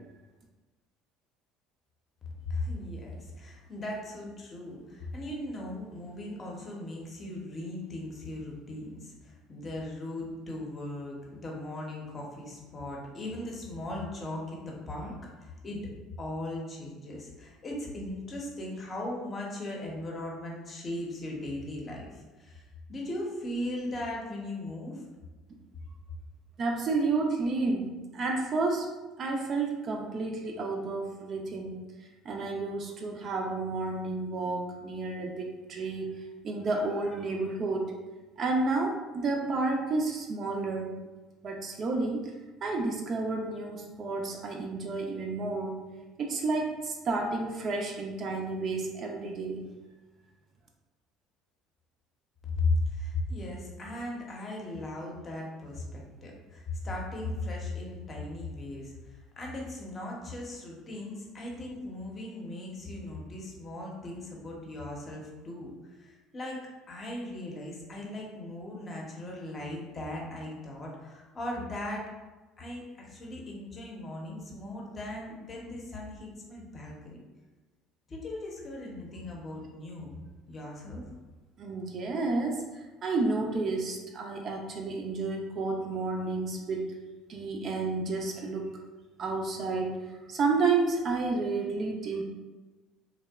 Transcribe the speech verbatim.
Yes, that's so true. And you know, moving also makes you rethink your routines. The route to work, the morning coffee spot, even the small jog in the park, it all changes. It's interesting how much your environment shapes your daily life. Did you feel that when you move? Absolutely. At first, I felt completely out of rhythm, and I used to have a morning walk near a big tree in the old neighborhood. And now the park is smaller, but slowly I discovered new spots I enjoy even more. It's like starting fresh in tiny ways every day. Yes, and I love that perspective. Starting fresh in tiny ways. And it's not just routines, I think moving makes you notice small things about yourself too. Like, I realize I like more natural light than I thought, or that I actually enjoy mornings more than when the sun hits my balcony. Did you discover anything about new yourself? Mm, Yes, I noticed I actually enjoy cold mornings with tea and just look outside. Sometimes I rarely did,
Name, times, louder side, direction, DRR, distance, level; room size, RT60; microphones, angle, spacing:
voice 1, 2.5-15.9 16.2-25.0 52.5-72.0 72.6-77.2 78.1-80.2 80.5-81.1, left 2 dB, 35° left, -1 dB, 0.6 m, -38 dB
voice 2, 26.6-28.9 29.2-31.8 32.2-37.9 38.4-41.0 41.4-42.3 42.6-45.9 46.2-49.7 81.6-86.9 87.3-88.8 89.2-92.2, right 3 dB, 45° right, 1 dB, 0.3 m, -31 dB
2.6 x 2.1 x 2.2 m, 1.2 s
supercardioid pair, 90°, 0 cm